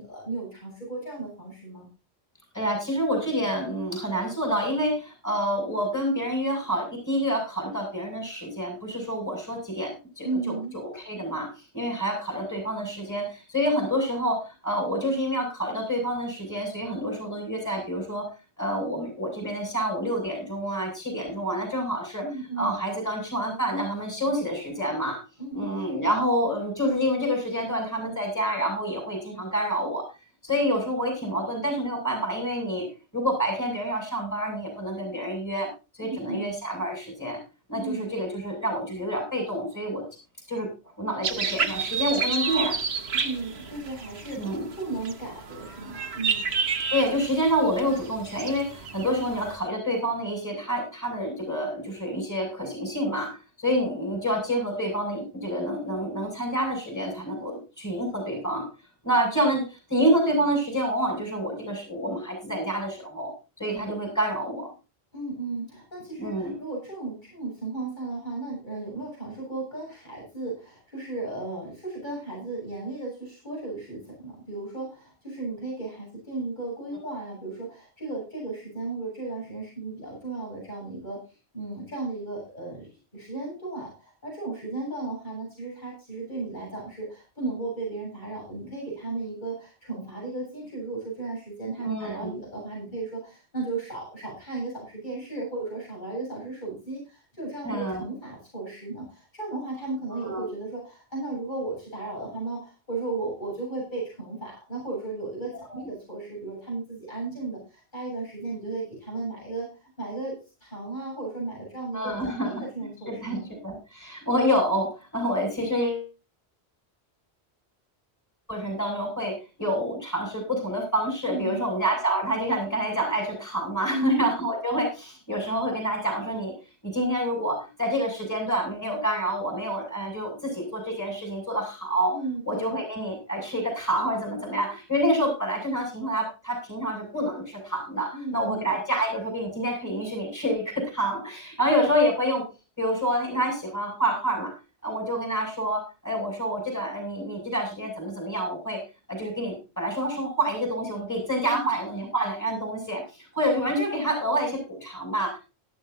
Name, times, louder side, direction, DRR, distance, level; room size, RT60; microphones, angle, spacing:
voice 1, 0.0-1.9 10.2-10.8 22.2-22.8 25.4-25.6 30.5-30.6 36.0-36.5 37.7-38.1 43.1-46.4 65.1-81.2 81.5-109.7 110.0-110.3 110.6-113.5 121.2-121.6 123.9-124.3 132.1-132.7 138.1-138.8 151.5-151.7, right 3 dB, 45° left, -3 dB, 8.2 m, -35 dB
voice 2, 2.5-11.5 11.7-18.3 18.6-22.2 22.6-25.2 25.5-30.0 30.4-32.9 33.1-35.7 35.9-37.4 37.7-40.0 40.5-40.7 41.0-42.8 44.4-44.7 46.9-58.7 59.0-63.3 63.6-64.7 66.2-66.5 91.8-92.3 97.6-98.0 100.1-100.5 105.7-105.8 111.9-112.6 113.1-116.1 118.5-126.5 126.8-132.1 132.4-142.4 142.8-144.5 144.8-148.8 149.1-155.4, equal, 15° left, 2 dB, 6.8 m, -28 dB
sound 1, 41.2-49.5, right 5 dB, 70° right, 1.4 m, -31 dB
17.0 x 13.0 x 2.7 m, 0.31 s
omnidirectional pair, 1.1 m